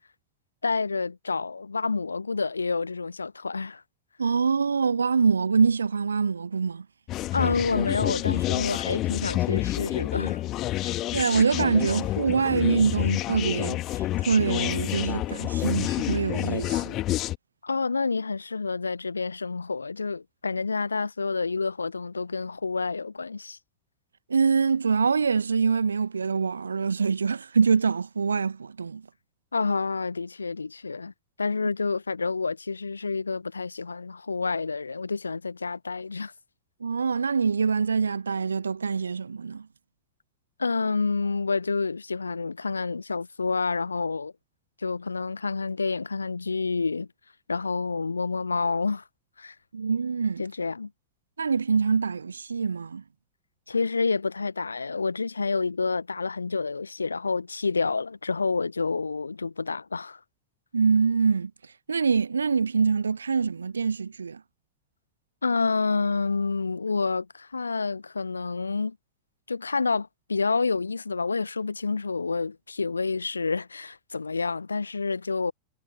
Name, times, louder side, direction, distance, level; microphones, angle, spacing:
voice 1, 0.6-3.8 7.3-10.4 17.6-23.6 29.5-31.1 31.4-36.3 40.6-44.3 44.8-47.1 47.5-49.0 49.4-49.5 50.4-50.9 53.7-60.2 65.4-69.0 69.5-75.5, left 4 dB, 75° left, 0.8 m, -28 dB
voice 2, 4.2-6.8 10.8-17.0 24.3-29.0 36.8-39.7 49.7-50.4 51.4-53.0 60.7-61.5 61.9-64.4, right 5 dB, 75° right, 1.3 m, -24 dB
sound 1, 7.1-17.4, left 15 dB, 35° left, 1.6 m, -28 dB
figure-of-eight pair, 90°, 0 cm